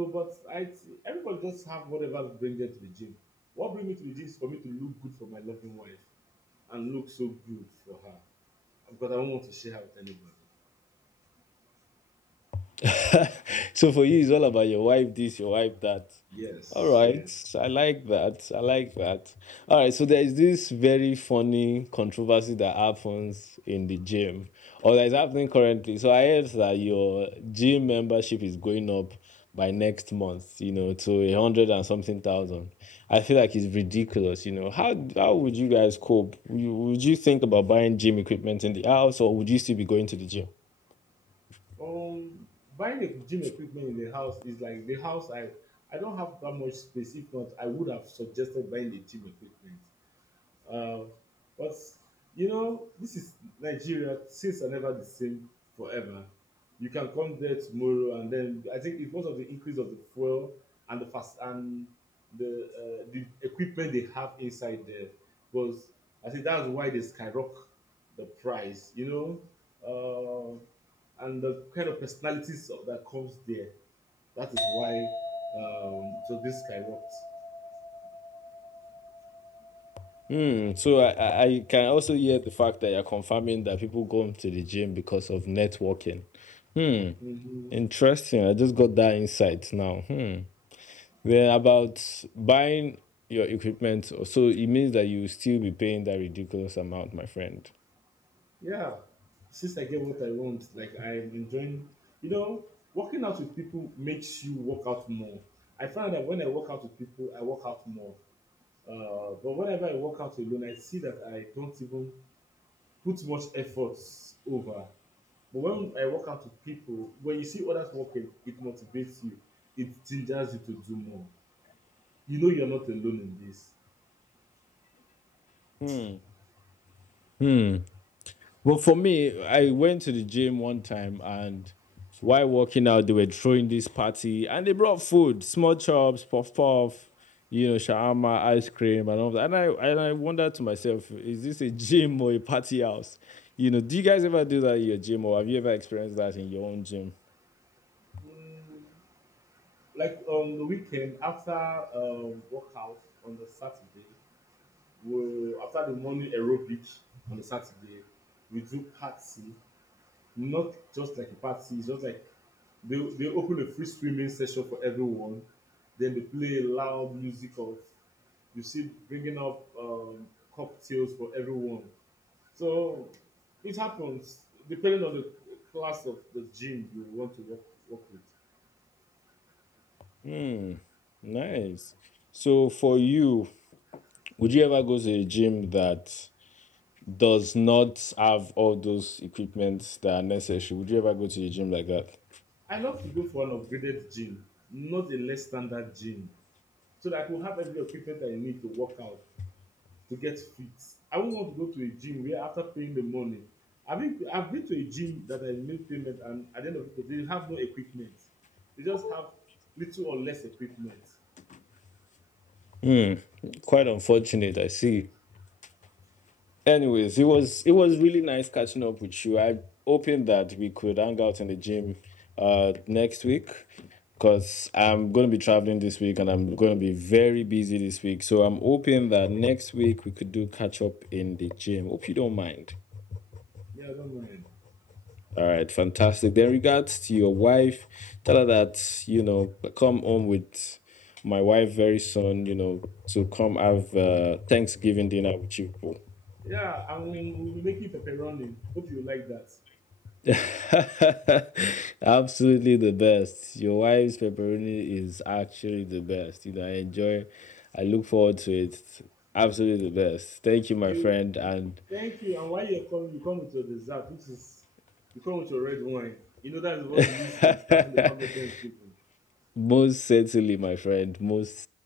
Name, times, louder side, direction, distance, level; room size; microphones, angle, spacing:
voice 1, 0.0-3.2 3.6-6.0 6.7-8.2 8.9-10.3 16.3-17.3 41.8-42.5 42.7-45.5 45.9-49.8 50.7-51.1 51.6-51.9 52.4-55.5 55.8-56.3 56.8-60.5 60.9-61.9 62.3-65.1 65.5-65.8 66.2-67.6 68.2-69.4 69.8-70.6 71.2-73.7 74.4-75.1 75.5-77.2 87.2-87.8 98.6-99.0 99.5-101.9 102.2-102.6 102.9-105.4 105.8-108.1 108.9-112.2 113.0-114.9 115.5-119.4 119.8-121.3 122.3-123.6 125.9-126.0 148.2-149.0 149.9-153.0 153.2-154.1 155.0-157.0 157.3-158.0 158.5-159.6 160.4-162.2 162.8-165.4 166.0-167.8 168.5-170.3 170.6-171.9 172.6-173.1 173.6-174.4 174.6-177.6 177.9-178.2 192.7-194.4 194.7-196.3 197.0-199.2 200.1-200.7 201.1-203.5 203.9-208.1 208.8-209.4 209.8-211.0 233.7-234.4 246.4-249.4 260.8-261.1 261.9-264.4 265.1-268.9, equal, 15° right, 2.0 m, -34 dB
voice 2, 12.8-16.0 16.8-29.1 29.5-40.5 80.3-87.1 87.7-90.4 90.9-93.0 93.3-97.6 125.8-126.2 127.4-127.8 128.6-131.6 132.2-136.9 137.5-147.1 180.2-180.8 181.2-181.8 182.3-183.5 184.4-186.3 187.1-192.1 209.0-209.2 212.8-215.1 216.7-219.6 219.9-221.9 222.4-223.6 224.2-232.6 235.3-240.8 241.2-246.0 250.2-259.0 259.3-261.7 266.9-268.6 269.6-271.7, left 6 dB, 40° left, 0.5 m, -24 dB
sound 1, 74.6-82.0, left 2 dB, 15° left, 1.9 m, -39 dB
10.0 x 9.3 x 3.8 m
cardioid pair, 50°, 20 cm